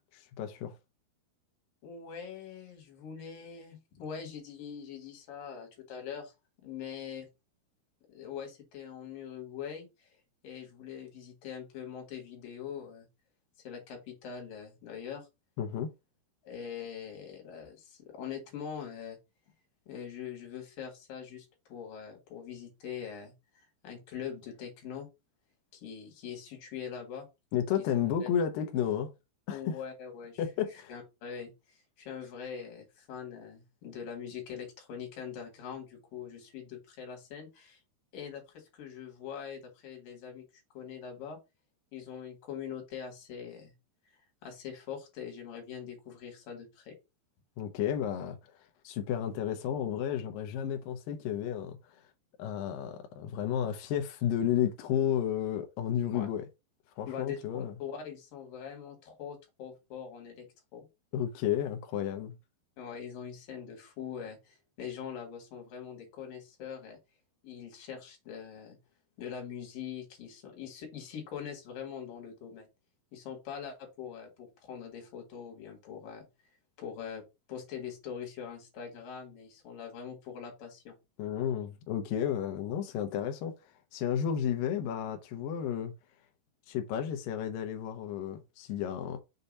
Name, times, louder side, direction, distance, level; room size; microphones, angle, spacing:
voice 1, 0.1-0.7 15.6-15.9 27.5-29.1 29.5-29.8 30.4-30.9 47.6-52.0 52.4-56.4 57.0-57.7 61.1-62.4 81.2-85.9 86.7-89.2, left 9 dB, 80° left, 2.0 m, -32 dB
voice 2, 1.8-6.3 6.6-7.3 8.1-10.1 10.4-13.1 13.6-15.3 16.4-19.2 19.9-23.3 23.8-25.1 25.7-27.3 27.8-27.9 28.2-28.3 29.5-37.8 38.1-40.4 40.7-41.4 41.9-43.7 44.4-47.0 56.1-56.3 57.1-60.9 62.8-67.0 67.4-68.8 69.2-72.7 73.1-76.3 76.8-77.2 77.5-80.9, left 7 dB, 60° left, 3.2 m, -43 dB
6.7 x 2.7 x 5.3 m
omnidirectional pair, 4.7 m